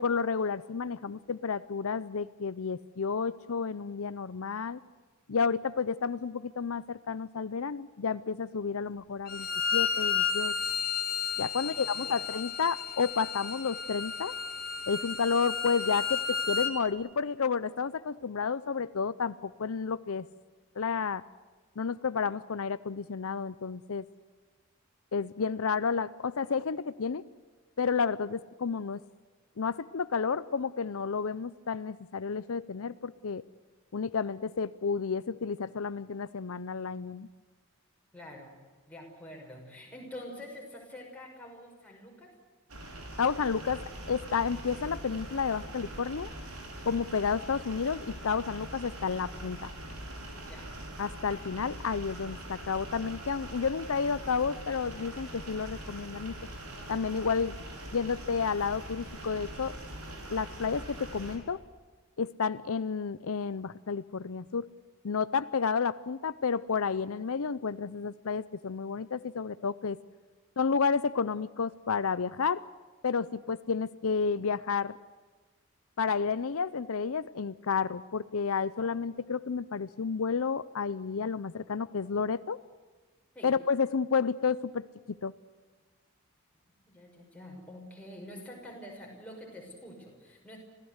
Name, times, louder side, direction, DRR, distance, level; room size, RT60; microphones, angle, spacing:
voice 1, 0.0-4.8 5.3-10.5 11.4-14.3 14.9-20.3 20.8-21.2 21.8-24.0 25.1-27.2 27.8-29.0 29.6-33.4 33.9-37.3 43.2-46.3 46.9-49.7 51.0-56.3 56.9-57.5 57.9-59.7 60.3-61.6 62.2-64.7 65.0-70.0 70.6-72.6 73.0-75.0 76.0-82.6 83.4-84.8 85.2-85.3, left 5 dB, 75° left, 15 dB, 0.6 m, -31 dB
Bowed string instrument, 9.3-16.7, left 7 dB, 40° left, 1.8 m, -32 dB
voice 2, 11.4-12.2 38.1-38.6 38.9-42.4 50.4-50.7 83.3-83.6 86.9-90.6, left 1 dB, 5° left, -1 dB, 5.8 m, -47 dB
sound 1, 42.7-61.4, right 1 dB, 80° right, 5.6 m, -43 dB
26.5 x 16.5 x 8.1 m, 1.4 s
head